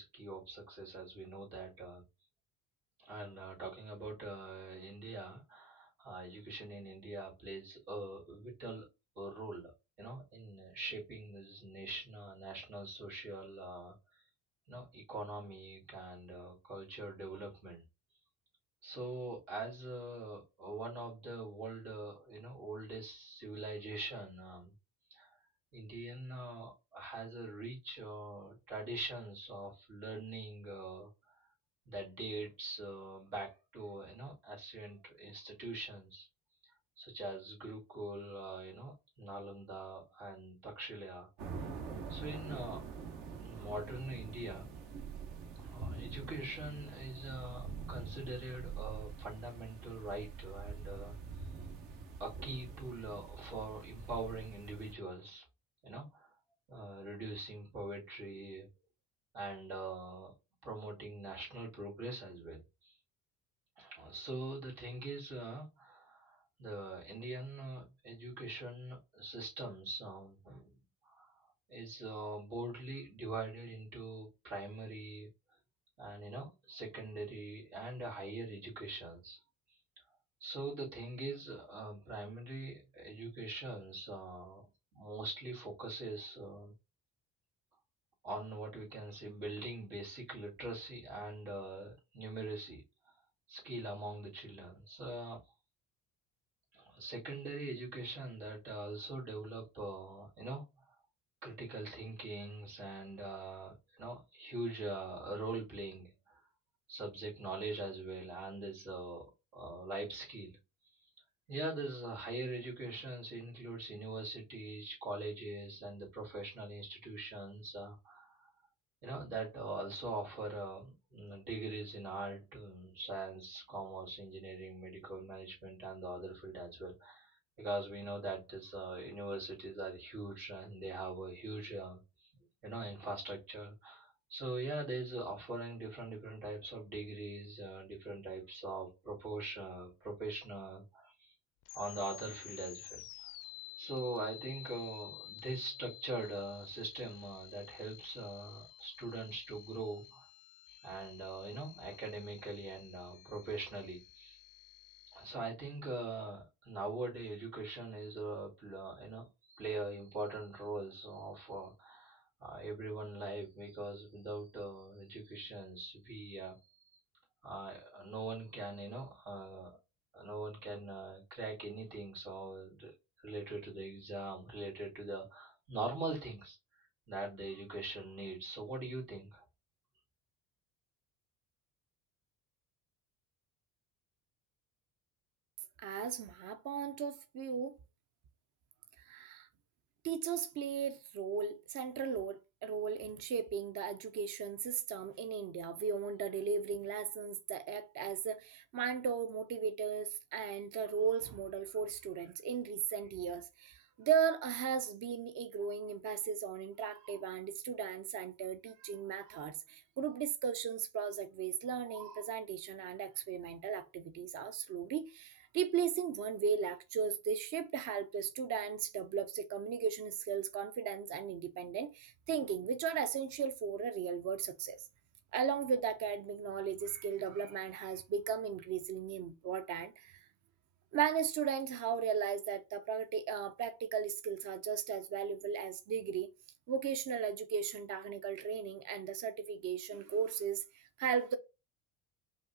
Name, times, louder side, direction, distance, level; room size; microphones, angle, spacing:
voice 1, 0.0-2.0 3.0-8.9 9.2-9.7 10.0-14.2 14.7-17.8 18.8-24.7 25.1-25.3 25.7-31.1 31.9-36.3 37.0-41.3 42.1-42.8 43.3-44.7 45.6-51.5 52.2-55.4 55.8-56.3 56.7-58.7 59.3-60.3 60.6-63.0 63.8-70.8 71.0-71.3 71.7-75.3 76.0-79.4 79.7-79.8 80.4-84.7 84.9-86.7 88.2-92.8 93.5-95.4 96.7-100.6 101.4-106.4 106.9-109.2 109.5-110.6 111.0-111.1 111.5-118.4 119.0-132.3 132.6-141.3 141.7-143.3 143.8-150.3 150.7-154.4 155.1-166.6 166.9-167.0 167.4-169.7 170.1-172.9 173.2-176.6 177.1-179.4, right 2 dB, 90° right, 2.3 m, -43 dB
sound 1, 41.4-54.9, right 5 dB, 70° right, 1.0 m, -45 dB
sound 2, 141.6-155.3, left 17 dB, 70° left, 0.5 m, -52 dB
voice 2, 185.8-187.7 189.0-189.5 190.0-224.9 225.3-230.2 230.9-236.3 236.7-241.4, right 7 dB, 45° right, 0.5 m, -36 dB
5.0 x 2.5 x 2.6 m
hypercardioid pair, 70°, 42 cm